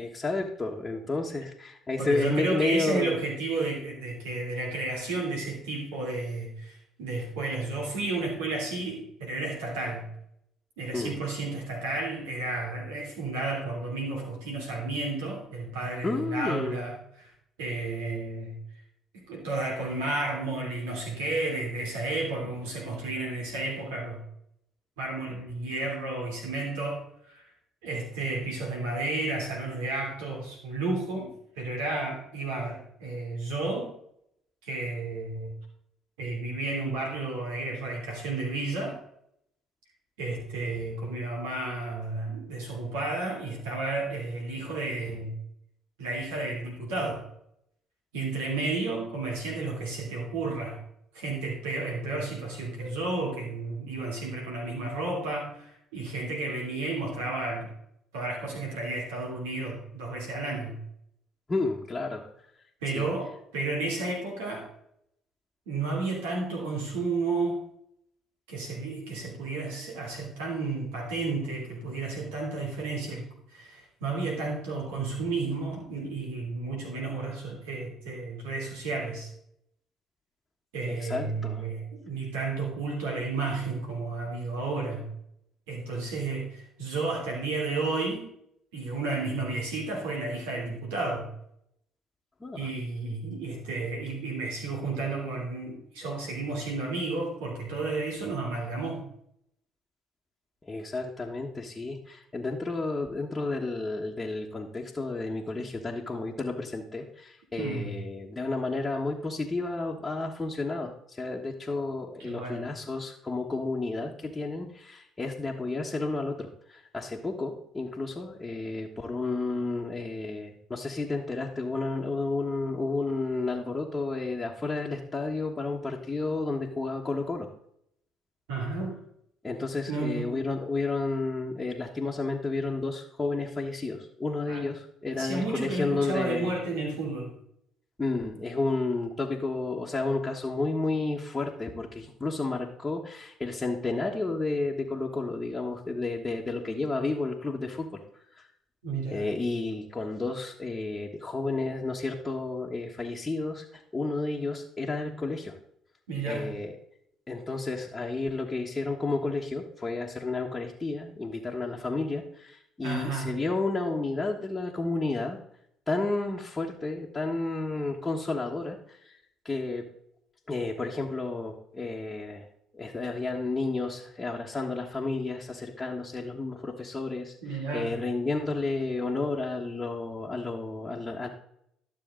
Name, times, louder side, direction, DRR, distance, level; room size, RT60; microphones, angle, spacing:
voice 1, 0.0-3.2 10.9-11.2 16.0-16.8 61.5-62.3 62.9-63.1 80.9-81.6 92.4-92.7 100.6-127.5 129.4-136.6 138.0-148.0 148.3-148.5 149.1-155.6 156.2-156.8 157.3-165.4 165.9-169.2 169.4-169.9 170.5-172.5 172.7-181.3, left 3 dB, 20° left, -3 dB, 1.4 m, -31 dB
voice 2, 2.0-10.1 10.8-17.3 17.6-18.6 19.1-24.2 25.0-27.4 27.8-31.3 31.6-33.9 34.6-35.5 36.2-39.0 40.2-45.3 46.0-47.2 48.1-50.8 51.1-57.7 58.1-60.8 62.8-64.7 65.7-67.6 68.5-79.3 80.7-85.1 85.7-88.2 88.7-91.3 92.5-99.0 107.6-107.9 112.2-112.7 128.5-128.9 129.9-130.2 134.5-134.6 135.1-137.3 148.8-149.2 156.1-156.5 162.8-163.3 177.4-177.9, right 3 dB, 85° right, -1 dB, 3.0 m, -32 dB
12.0 x 6.9 x 3.8 m, 0.74 s
hypercardioid pair, 60°, 0 cm